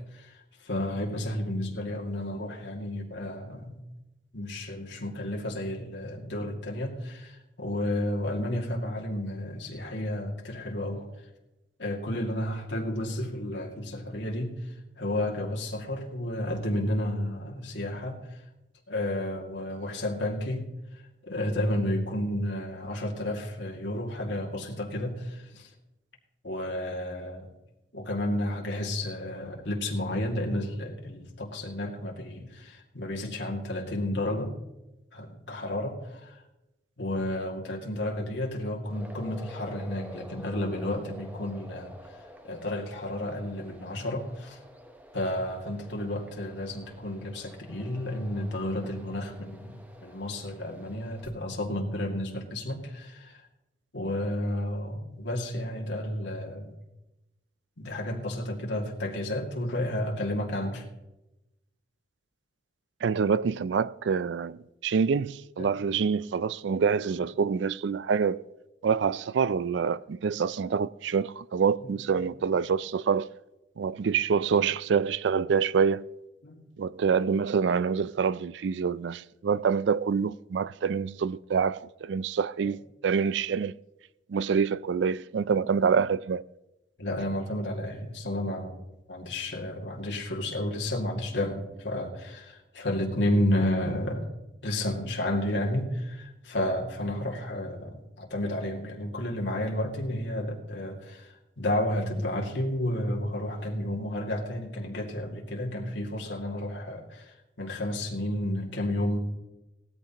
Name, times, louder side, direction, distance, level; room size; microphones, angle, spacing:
voice 1, 0.0-3.8 4.3-11.1 11.8-18.4 18.9-20.7 21.2-25.7 26.4-27.5 27.9-34.6 35.1-36.4 37.0-42.0 42.4-44.6 45.1-53.4 53.9-56.7 57.8-60.9 65.6-65.7 71.8-72.3 76.4-76.6 87.0-88.8 89.1-94.3 94.6-109.2, left 1 dB, 75° left, 2.2 m, -32 dB
sound 1, 38.9-51.3, equal, 10° right, 0.9 m, -49 dB
voice 2, 63.0-68.5 68.8-73.3 73.8-76.0 76.8-83.7 84.3-86.4, right 6 dB, 75° right, 0.4 m, -26 dB
18.0 x 13.5 x 3.0 m
head